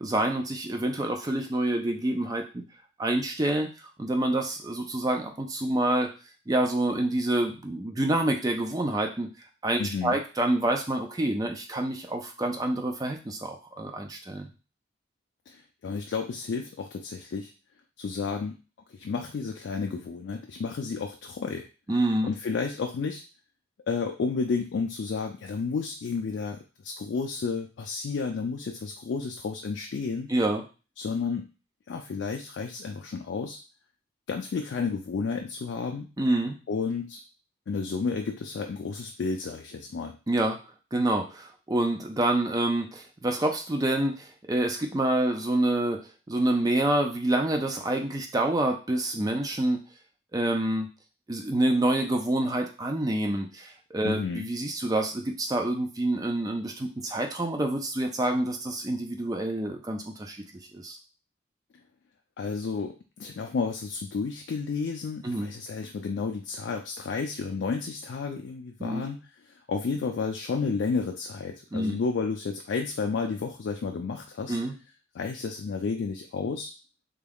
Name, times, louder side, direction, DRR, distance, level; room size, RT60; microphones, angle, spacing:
voice 1, 0.0-2.6 3.0-3.7 4.0-6.1 6.5-9.3 9.6-14.5 21.9-22.3 30.3-30.6 36.2-36.6 40.3-40.6 40.9-46.0 46.3-49.8 50.3-50.9 51.3-60.4 60.7-61.0 65.2-65.5 68.8-69.0 71.7-72.0 74.5-74.7, right 1 dB, 20° right, 3 dB, 0.4 m, -27 dB
voice 2, 9.8-10.2 15.5-17.5 18.0-18.6 18.9-21.7 22.2-23.2 23.9-30.3 31.0-31.5 31.9-33.6 34.3-36.1 36.7-37.2 37.7-40.2 54.0-54.5 62.4-69.2 69.5-74.6 75.1-76.7, left 4 dB, 65° left, 3 dB, 0.3 m, -31 dB
3.5 x 2.3 x 3.5 m, 0.33 s
head